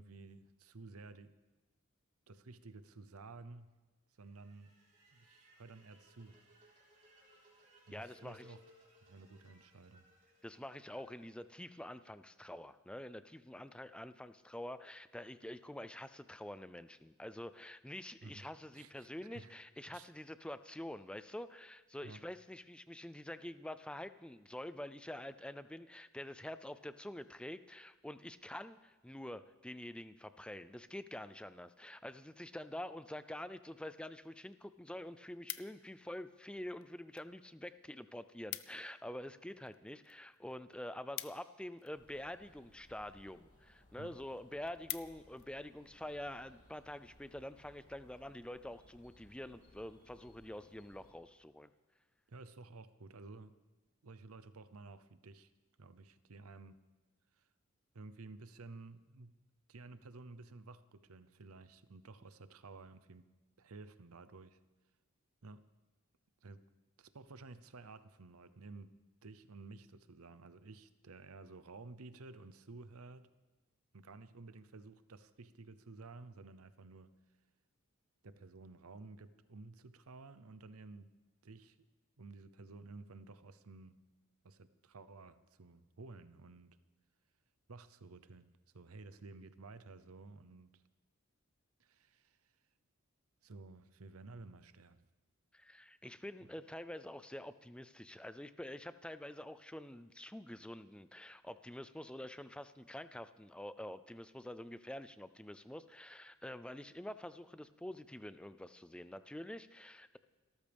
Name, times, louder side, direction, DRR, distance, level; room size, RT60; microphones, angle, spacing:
voice 1, 0.0-1.3 2.3-3.8 4.2-4.7 5.1-6.4 7.2-7.5 7.9-8.7 9.0-10.1 18.2-18.5 18.7-19.5 19.9-20.1 22.0-22.2 44.0-44.2 52.3-53.6 54.0-55.5 55.8-56.8 57.3-57.5 57.9-59.4 59.7-63.3 63.6-64.6 65.4-65.7 66.4-66.6 67.0-68.9 69.2-73.3 73.9-77.1 78.2-81.1 81.4-81.9 82.2-84.0 84.4-86.8 87.7-88.5 88.7-90.8 91.8-92.5 93.4-95.1, right 3 dB, 75° right, 13 dB, 0.8 m, -53 dB
sound 1, 4.2-12.3, equal, 35° right, 4.0 m, -66 dB
voice 2, 7.9-8.5 10.4-51.7 95.5-110.2, left 1 dB, 5° left, 13 dB, 0.4 m, -47 dB
sound 2, 34.3-34.4 34.7-36.1 36.8-37.3 37.6-37.7 38.0-38.1 38.3-38.9 39.3-42.1 42.8-43.2 43.7-43.8 44.1-44.2 44.5-45.5 46.0-46.2, left 14 dB, 60° left, 0.6 m, -47 dB
sound 3, 41.9-51.1, left 1 dB, 35° left, 2.7 m, -65 dB
30.0 x 13.5 x 3.5 m, 1.2 s
head